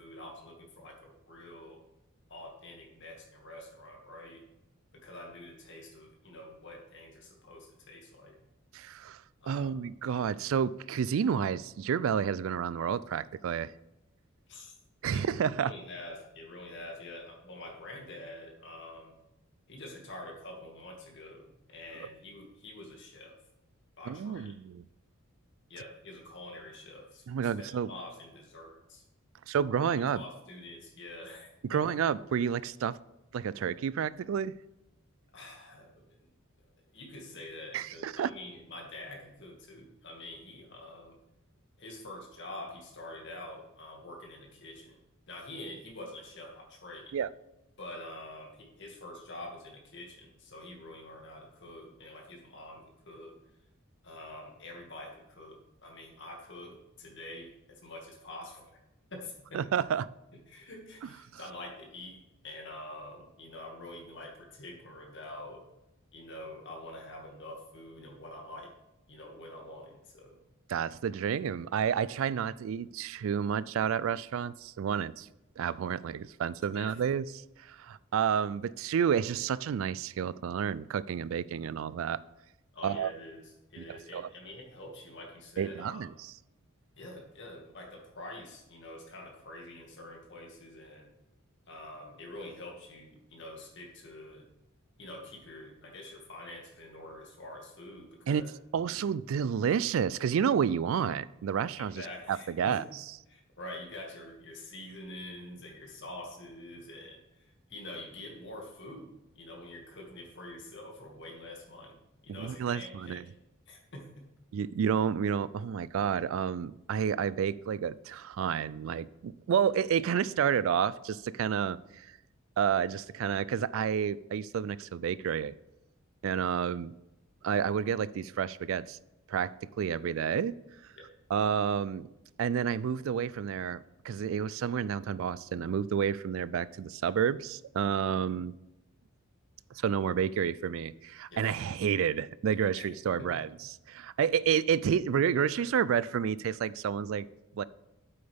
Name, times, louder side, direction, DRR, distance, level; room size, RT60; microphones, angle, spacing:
voice 1, 0.0-1.8 2.3-4.5 4.9-8.4 9.4-9.7 14.5-14.8 15.1-19.2 19.7-23.4 24.0-24.5 25.7-29.0 29.9-31.8 35.3-36.3 36.9-41.2 41.8-45.0 45.3-47.2 47.8-53.4 54.0-58.7 59.1-59.7 60.5-65.7 66.1-68.7 69.1-70.4 76.7-76.9 82.7-86.1 87.0-91.1 91.7-94.5 95.0-98.5 101.8-102.8 103.3-112.0 112.2-113.3 113.7-114.2 131.0-131.1 141.3-141.5 142.8-142.9 143.2-143.5 145.5-145.7, left 1 dB, 60° left, 0 dB, 2.1 m, -46 dB
voice 2, 8.7-9.2 9.5-13.7 15.0-15.7 24.1-24.8 27.3-27.9 29.5-30.2 31.6-33.0 33.3-34.6 37.7-38.3 47.1-47.3 59.5-60.1 70.7-75.3 75.6-77.3 77.6-82.2 82.8-83.1 83.9-84.3 85.6-86.1 98.3-102.0 102.3-102.8 112.3-113.2 114.5-122.1 122.6-125.5 126.2-126.9 127.4-129.0 129.3-130.6 131.3-132.1 132.4-133.8 134.0-138.5 139.7-143.5 143.9-147.3 147.6-147.7, right 8 dB, 65° right, 19 dB, 0.3 m, -30 dB
8.7 x 8.0 x 3.5 m, 0.91 s
head